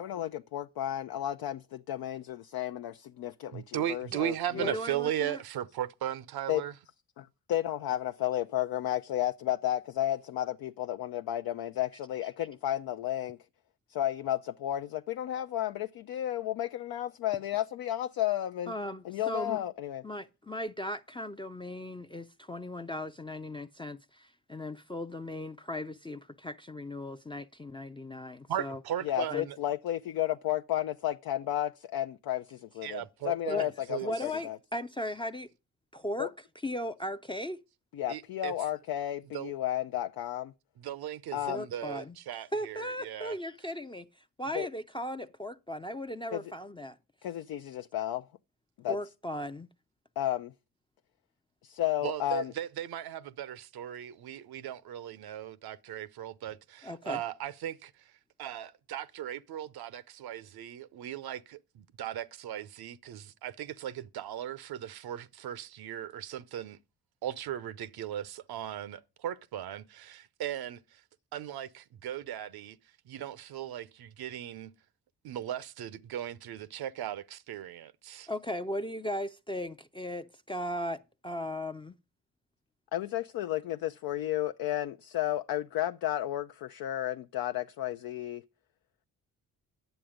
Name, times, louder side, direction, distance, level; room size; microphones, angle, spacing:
voice 1, 0.0-4.8 6.5-6.6 7.2-13.4 13.9-18.7 19.0-20.0 29.1-34.6 36.2-36.3 37.9-40.5 41.3-41.7 44.5-44.7 46.3-46.4 47.2-48.3 48.8-49.0 50.2-50.5 51.6-52.5 82.9-88.4, left 12 dB, 65° left, 0.5 m, -33 dB
voice 2, 3.5-6.7 28.5-29.6 32.8-34.2 38.1-38.5 39.3-39.5 40.8-43.4 52.0-58.1 58.4-66.8 67.2-71.0 71.3-72.8 73.0-74.7 75.2-78.3, right 11 dB, 70° right, 0.7 m, -37 dB
voice 3, 4.6-5.4 18.7-19.6 20.0-28.8 29.3-29.4 33.5-33.6 34.0-35.5 35.9-36.3 36.6-37.6 41.5-42.1 42.5-47.0 48.9-49.7 56.8-57.2 78.3-81.9, left 1 dB, 15° left, 0.5 m, -37 dB
9.1 x 7.0 x 5.0 m
supercardioid pair, 55°, 39 cm